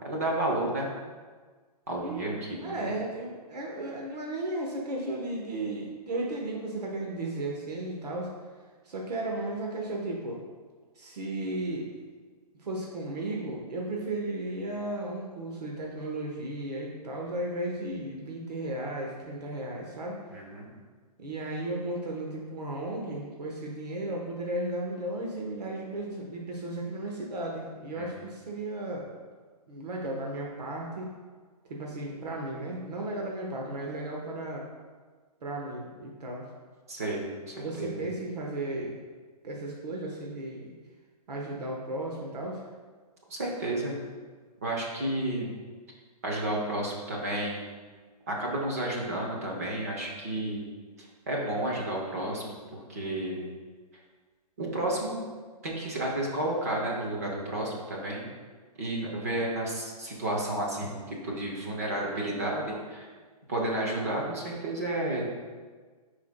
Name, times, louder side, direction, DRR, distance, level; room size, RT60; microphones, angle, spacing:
voice 1, 0.0-0.9 1.9-2.9 20.3-20.7 28.0-28.1 36.9-38.0 43.3-44.0 44.6-45.5 46.2-47.7 48.3-50.7 51.0-53.5 54.6-55.2 55.6-58.3 58.8-63.1 63.5-65.2, right 1 dB, 25° right, -2 dB, 0.7 m, -31 dB
voice 2, 2.6-8.3 8.8-10.4 10.9-12.1 12.6-20.2 21.2-29.1 29.7-31.1 31.7-34.6 35.4-36.4 37.6-39.0 39.4-40.7 41.3-42.7, right 1 dB, 80° right, -1 dB, 1.2 m, -35 dB
9.5 x 4.8 x 2.2 m, 1.5 s
hypercardioid pair, 180°, 20 cm